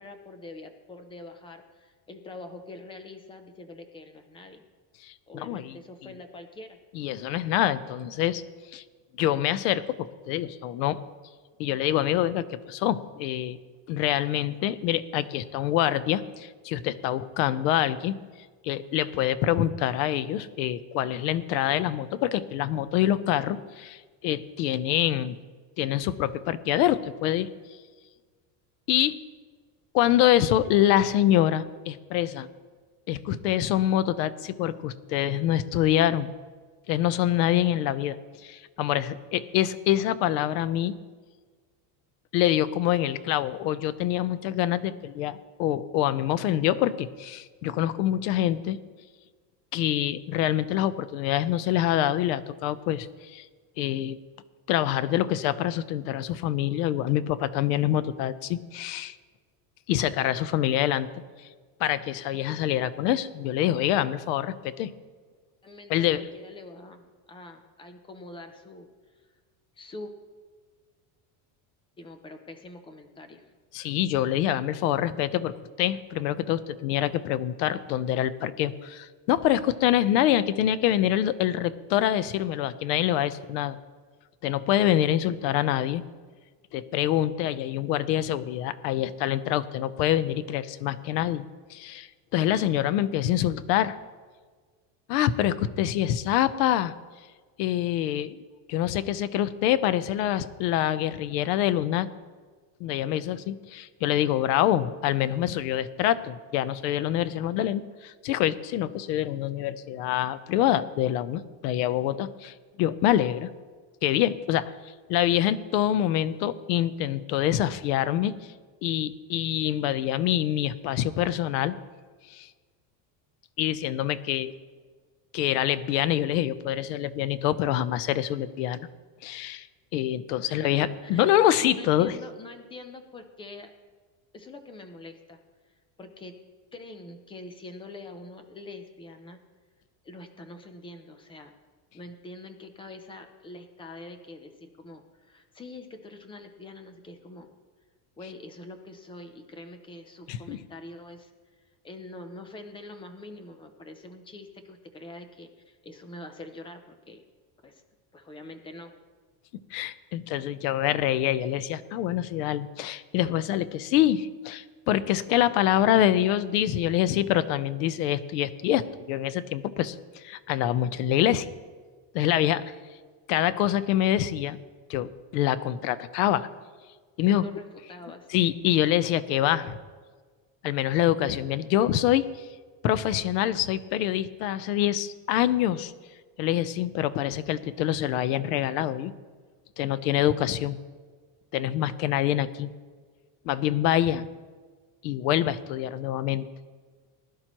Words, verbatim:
por, de, por debajar el trabajo que él realiza diciéndole que él no es nadie. Obviamente no, y, eso ofende a cualquiera. Y eso no es nada, entonces yo me acerco, porque te digo, o sea, uno, y yo le digo, amigo, venga, ¿qué pasó? Eh, realmente, mire, aquí está un guardia, si usted está buscando a alguien, eh, le puede preguntar a ellos eh, cuál es la entrada de las motos, porque aquí las motos y los carros eh, tienen, tienen su propio parqueadero, usted puede ir. Y cuando eso, la señora expresa, es que ustedes son mototaxi porque ustedes no estudiaron, ustedes no son nadie en la vida. Amor, es, es, esa palabra a mí le dio como en el clavo, o yo tenía muchas ganas de pelear, o, o a mí me ofendió porque yo conozco mucha gente que realmente las oportunidades no se les ha dado y le ha tocado pues eh, trabajar de lo que sea para sustentar a su familia. Igual mi papá también es mototaxi, y sacar a su familia adelante para que esa vieja saliera con eso. Yo le dije, oiga, dame el favor, respete. El de... le va a, a incomodar su, su pero pésimo comentario. Sí, yo le dije, hágame el favor, respete, porque usted, primero que todo, usted tenía que preguntar dónde era el parqueo. No, pero es que usted no es nadie, aquí tenía que venir el, el rector a decírmelo, aquí nadie le va a decir nada. Usted no puede venir a insultar a nadie. Usted pregunte, ahí hay un guardia de seguridad, ahí está la entrada, usted no puede venir y creerse más que nadie. Entonces la señora me empieza a insultar. Ah, pero es que usted sí es zapa. Eh... Yo no sé qué se cree usted, parece la, la guerrillera de Lunat. Cuando ella me dice así, yo le digo, bravo, al menos me subió de estrato. Ya no soy de la Universidad Magdalena, sino que soy de una universidad privada, de la UNA, de allá a Bogotá. Yo, me alegra, qué bien. O sea, la vieja en todo momento intentó desafiarme y, y invadía mi, mi espacio personal y diciéndome que que era lesbiana, y yo le dije, yo podré ser lesbiana y todo, pero jamás seré su lesbiana. Y entonces la vieja, no, no, no, sí, todo. No entiendo, no entiendo por qué, eso es lo que me molesta, porque creen que diciéndole a uno lesbiana, lo están ofendiendo, o sea, no entiendo en qué cabeza les cabe de que decir como, sí, es que tú eres una lesbiana, no sé qué, es como, güey, eso es lo que soy, y créeme que su comentario es... Eh, no me ofende en lo más mínimo, me parece un chiste que usted crea de que eso me va a hacer llorar, porque pues, pues obviamente no. Entonces yo me reía y yo le decía, ah bueno, sí, dale. Y después sale que sí, porque es que la palabra de Dios dice, yo le dije sí, pero también dice esto y esto y esto. Yo en ese tiempo pues andaba mucho en la iglesia. Entonces la vieja, cada cosa que me decía, yo la contraatacaba. Y me dijo, sí, y yo le decía que va. Al menos la educación bien. Yo soy profesional, soy periodista hace diez años. Yo le dije, sí, pero parece que el título se lo hayan regalado, ¿yo? Usted no tiene educación, usted no es más que nadie aquí. Más bien vaya y vuelva a estudiar nuevamente.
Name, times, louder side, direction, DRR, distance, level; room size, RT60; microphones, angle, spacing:
voice 1, 0.0-4.6 5.3-6.8 65.6-68.9 69.2-69.3 69.8-70.1 72.0-73.5 130.5-133.7 134.3-135.4 136.0-136.3 136.7-139.4 140.0-141.5 141.9-147.5 148.2-151.3 151.8-157.2 157.6-157.8 158.1-158.9 177.3-178.3, left 2 dB, 10° left, 7 dB, 0.5 m, -44 dB
voice 2, 5.0-5.8 6.9-8.4 8.7-8.8 9.2-11.0 11.6-13.6 13.9-18.2 18.6-25.4 25.8-27.5 28.9-29.2 29.9-32.5 33.1-36.3 36.9-40.9 42.3-48.8 49.7-53.5 53.8-54.2 54.7-59.2 59.9-61.1 61.8-64.9 65.9-66.2 73.7-83.8 84.4-86.0 86.7-91.4 91.7-94.0 95.1-96.9 97.6-98.4 98.7-102.1 102.8-113.5 114.0-114.7 115.1-118.3 118.8-121.8 122.3-122.5 123.6-124.5 125.3-128.9 129.2-129.7 129.9-132.1 150.3-150.6 159.7-171.5 172.1-172.6 173.3-174.6 174.9-176.5 177.2-177.4 178.3-179.8 180.6-182.5 182.8-185.9 186.4-189.1 189.8-190.8 191.5-192.7 193.4-194.2 195.0-196.5, left 12 dB, 85° left, 14 dB, 0.9 m, -25 dB
20.0 x 11.5 x 3.0 m, 1.5 s
cardioid pair, 180°, 48 cm